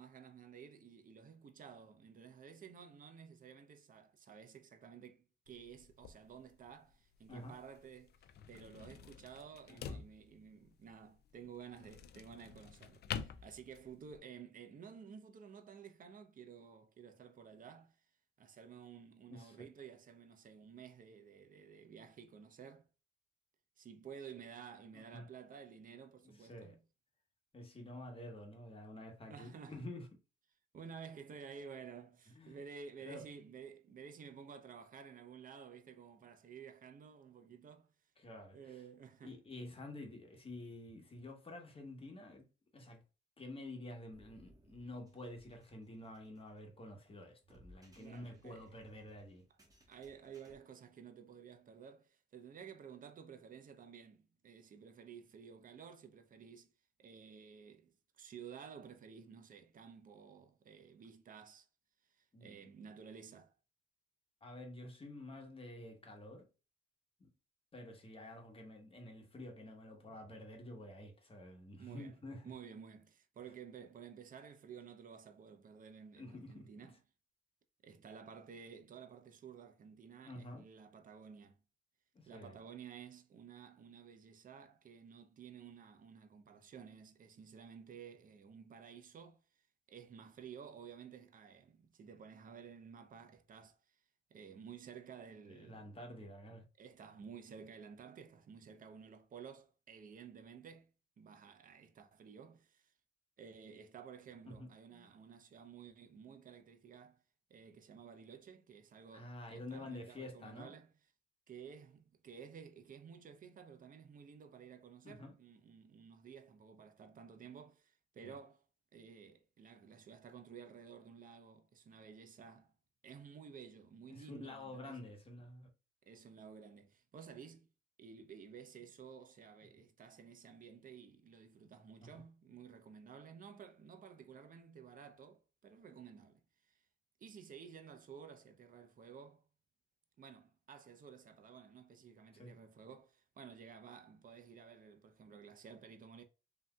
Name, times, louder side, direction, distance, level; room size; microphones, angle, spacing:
voice 1, 0.0-8.1 8.5-18.0 18.4-22.9 23.8-26.8 29.3-29.8 30.7-37.9 38.5-39.4 47.9-48.7 49.9-56.7 57.0-61.7 62.1-63.5 71.8-72.2 72.4-77.0 77.8-81.6 82.3-94.0 94.3-96.2 96.8-100.9 101.2-102.9 103.4-107.2 107.5-110.9 111.5-118.6 118.9-122.7 123.0-125.0 126.0-127.7 128.0-136.8 137.2-139.4 140.2-146.2, right 7 dB, 45° right, 0.6 m, -54 dB
sound 1, 5.5-14.2, left 7 dB, 55° left, 0.4 m, -49 dB
voice 2, 9.7-10.0 19.3-19.6 24.9-25.2 26.4-26.7 27.5-30.1 32.3-32.6 33.0-33.3 38.2-38.6 39.2-42.5 42.7-43.0 43.4-49.5 62.3-62.6 64.4-66.5 67.2-67.3 67.7-72.5 76.2-76.9 80.2-80.6 82.1-82.5 95.4-96.6 104.5-105.1 109.1-110.7 115.0-115.3 118.2-118.4 124.1-125.7 132.0-132.2 142.4-142.5, left 1 dB, 30° left, 1.2 m, -49 dB
sound 2, 44.1-50.6, equal, 15° right, 1.1 m, -66 dB
3.2 x 2.8 x 2.2 m
cardioid pair, 90°, 20 cm